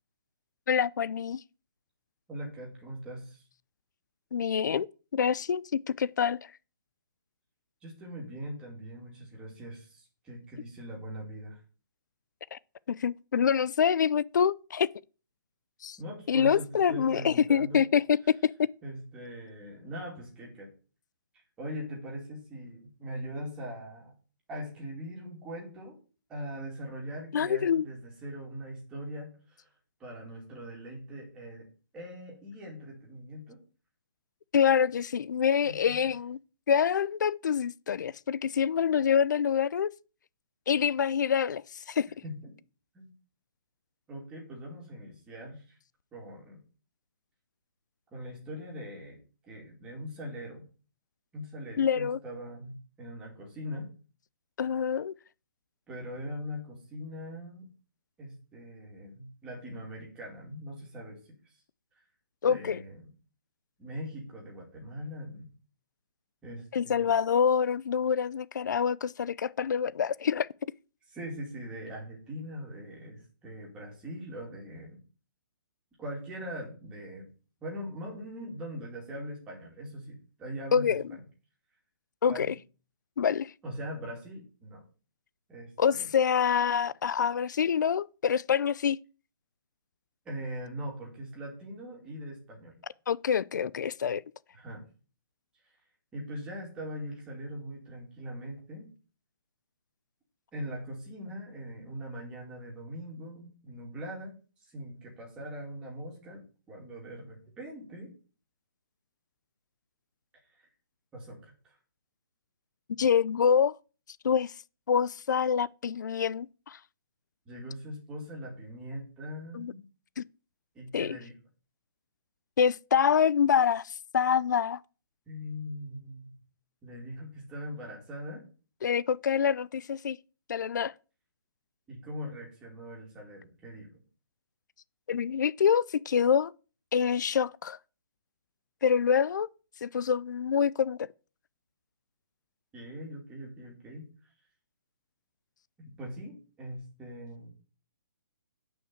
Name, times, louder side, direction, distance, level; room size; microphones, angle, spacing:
voice 1, 0.7-1.4 4.3-4.9 5.1-5.7 6.0-6.4 12.5-12.6 12.9-14.9 15.8-16.0 16.3-18.5 27.3-27.9 34.5-36.4 36.7-39.9 40.7-42.1 51.8-52.2 54.6-55.1 62.4-62.8 66.7-70.5 80.7-81.0 82.2-82.5 83.2-83.5 85.8-89.0 93.1-94.2 113.0-113.7 114.2-114.5 114.9-116.8 119.5-119.7 120.2-120.3 120.9-121.2 122.6-124.8 128.8-130.2 130.5-130.9 135.1-136.5 136.9-137.8 138.8-139.5 139.8-141.0, left 7 dB, 55° left, 0.4 m, -26 dB
voice 2, 2.3-3.4 7.8-11.6 16.0-17.8 18.8-20.7 21.6-24.1 24.5-26.0 26.3-29.7 30.0-31.7 31.9-33.6 35.6-36.1 42.2-42.5 42.9-43.1 44.1-45.8 46.1-46.6 48.1-49.2 49.4-50.6 51.3-53.9 55.9-57.7 58.2-61.2 61.4-61.6 62.4-63.1 63.8-65.5 66.4-67.1 71.1-75.0 76.0-77.3 77.6-81.2 82.3-82.5 83.6-84.8 85.5-86.1 90.2-92.8 94.5-94.8 96.1-98.9 100.5-104.3 104.6-108.1 110.6-110.7 111.1-111.7 117.4-119.8 120.7-121.3 125.3-126.3 126.8-128.4 131.9-134.0 142.7-144.0 145.8-147.5, equal, 5° right, 2.7 m, -41 dB
9.1 x 5.7 x 7.9 m
hypercardioid pair, 180°, 12 cm